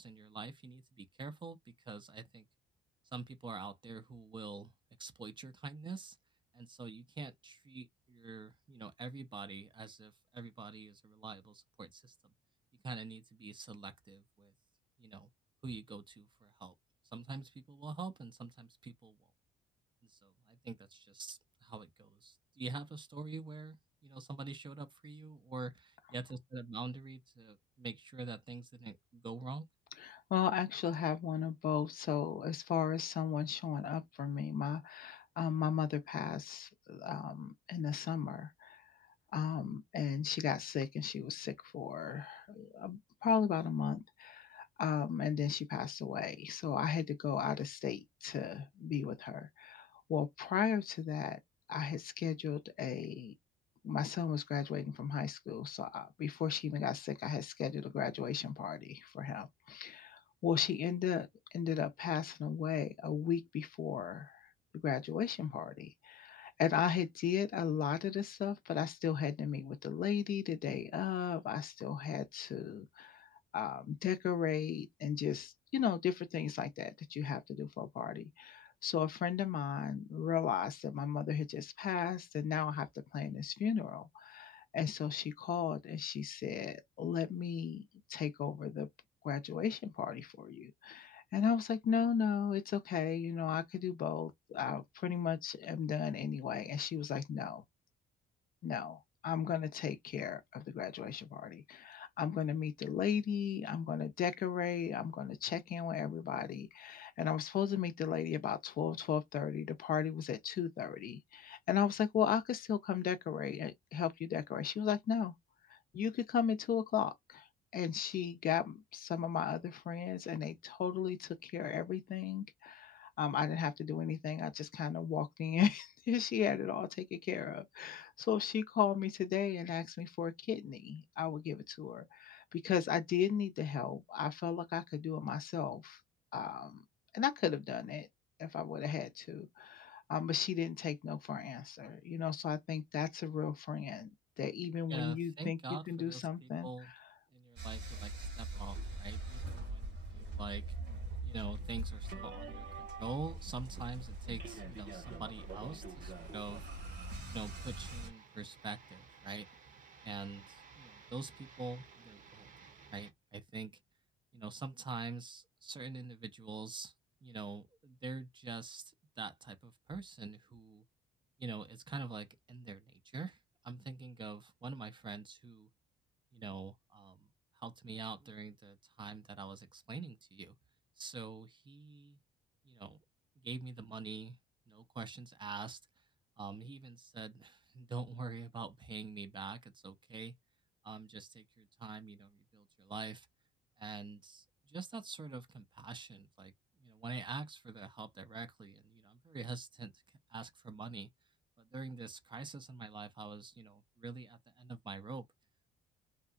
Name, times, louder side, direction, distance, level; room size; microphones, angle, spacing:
voice 1, 0.0-2.4 3.1-4.7 5.0-6.2 6.5-12.1 12.8-14.5 15.0-15.3 15.6-16.7 17.1-19.2 20.1-23.8 24.0-29.7 144.9-146.9 147.3-150.6 151.2-156.7 157.3-159.5 160.0-162.5 162.9-163.8 164.3-166.9 167.2-170.8 171.4-173.4 173.6-175.7 176.3-177.3 177.6-180.5 181.0-182.2 182.7-183.0 183.4-184.4 184.7-185.8 186.4-190.3 190.8-193.3 193.8-196.5 196.8-199.9 200.3-201.1 201.6-205.3, right 4 dB, 25° right, 0.4 m, -46 dB
voice 2, 30.0-38.9 39.3-51.4 51.7-53.3 53.8-82.9 83.1-88.9 89.2-97.6 98.6-115.3 115.7-117.5 117.7-136.0 136.3-136.8 137.1-138.1 138.4-144.1 144.4-145.6 145.9-147.1, left 8 dB, 50° left, 0.5 m, -36 dB
sound 1, 147.6-158.1, right 2 dB, 65° right, 1.2 m, -42 dB
sound 2, 150.6-163.1, right 5 dB, 45° right, 0.8 m, -60 dB
2.7 x 2.3 x 2.3 m
cardioid pair, 85°, 19 cm